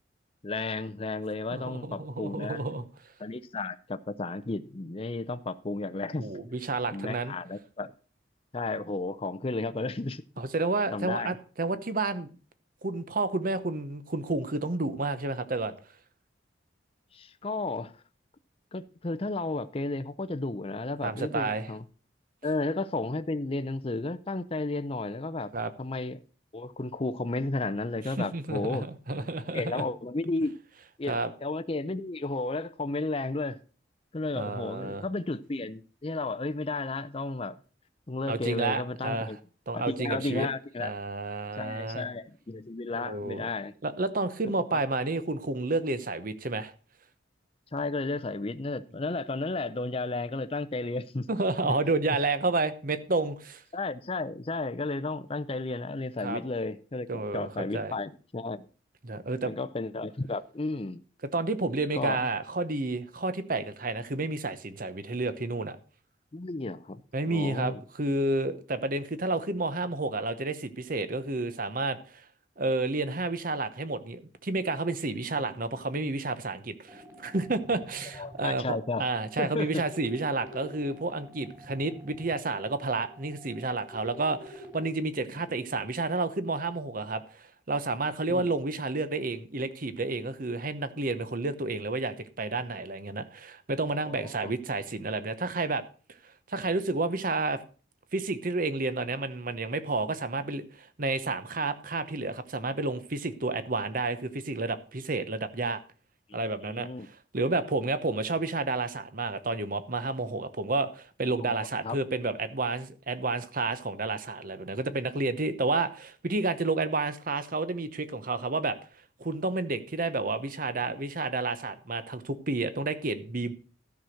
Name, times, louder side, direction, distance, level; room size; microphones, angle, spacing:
voice 1, 0.4-2.6 3.2-6.3 6.9-7.9 8.5-10.2 10.9-11.4 17.1-17.9 18.7-21.8 22.4-25.5 25.8-26.2 26.5-28.8 29.5-30.5 31.0-33.6 34.1-37.6 38.1-39.4 39.7-40.9 41.6-43.7 47.7-51.3 53.7-58.7 59.4-61.0 61.9-62.2 66.3-67.8 78.2-79.0 79.4-79.8 88.3-88.5 94.0-94.5 106.3-106.4 106.6-107.1 111.5-111.6 111.8-112.0, left 3 dB, 30° left, 0.6 m, -33 dB
voice 2, 1.5-2.8 6.2-7.4 10.4-12.3 12.8-15.7 21.0-21.7 25.5-25.7 28.2-28.8 29.1-29.8 31.1-31.3 34.3-35.0 38.3-39.3 39.7-40.5 40.8-42.1 42.9-43.5 43.8-46.7 51.3-53.6 56.2-56.4 57.1-57.9 59.0-59.5 61.3-65.8 67.1-72.2 72.6-95.8 96.5-97.6 98.1-105.8 106.3-118.8 119.2-123.5, right 3 dB, 45° right, 0.9 m, -30 dB
sound 1, 76.9-84.9, equal, 15° right, 3.0 m, -49 dB
13.0 x 6.1 x 6.4 m
head